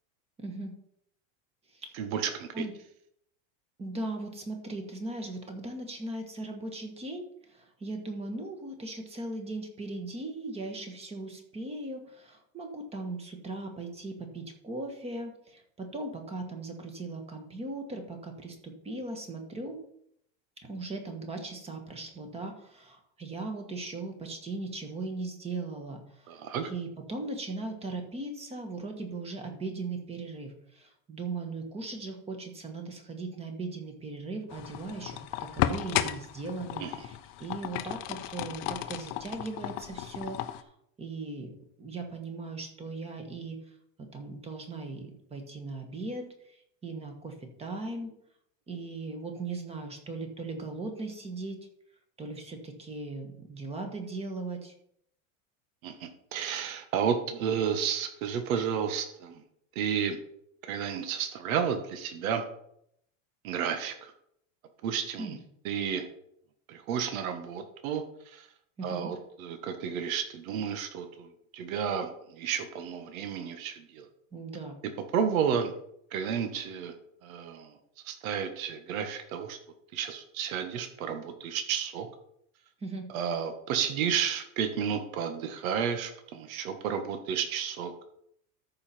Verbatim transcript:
Мгм. Чуть больше Ой, конкретнее. да, вот смотри, ты знаешь, вот когда начинается рабочий день, я думаю, ну вот еще целый день впереди, я еще все успею. Могу там с утра пойти попить кофе, потом, пока там загрузила компьютер, пока приступила, смотрю, уже там два часа прошло, да, а я вот еще почти ничего и не сделала. Так. И потом начинаю торопиться, вроде бы уже обеденный перерыв. Думаю, ну и кушать же хочется, надо сходить на обеденный перерыв, а дела еще таковые и не сделаны. Мгм. И вот так вот э, как-то затягивается все, и я понимаю, что я и э, там должна и пойти на обед, и на кофе-тайм, и вот не знаю, что ли, то ли голодной сидеть, то ли все-таки дела доделывать. Мгм. А вот, э, скажи, пожалуйста, ты когда-нибудь составляла для себя график? Допустим, М, ты приходишь на работу, а мгм. вот, э, как ты говоришь, ты думаешь, что вот у тебя еще полно времени все делать. Да. Ты попробовала когда-нибудь, э, э, составить график того, что вот ты сейчас сядешь, поработаешь часок, Мгм. а, посидишь пять минут, поотдыхаешь, потом еще поработаешь часок.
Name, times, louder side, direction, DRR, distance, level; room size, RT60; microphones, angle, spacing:
voice 1, 0.4-0.7 1.7-1.9 2.5-2.7 3.8-19.8 20.6-40.7 41.0-43.6 44.0-48.1 48.7-51.6 52.2-54.7 65.2-65.4 68.8-69.1 74.3-74.8 82.8-83.1, right 2 dB, 15° right, 4 dB, 1.4 m, -38 dB
voice 2, 1.9-2.6 26.3-26.7 36.8-36.9 55.8-59.4 59.7-60.2 60.6-62.4 63.4-64.1 64.8-65.4 65.6-66.0 66.7-68.5 68.8-74.0 75.1-75.7 76.1-76.9 77.2-77.7 78.0-79.6 79.9-82.1 83.1-87.9, right 7 dB, 80° right, 7 dB, 1.6 m, -32 dB
sound 1, 34.5-40.6, left 12 dB, 40° left, 0.7 m, -34 dB
13.5 x 5.8 x 4.4 m, 0.71 s
supercardioid pair, 165°, 41 cm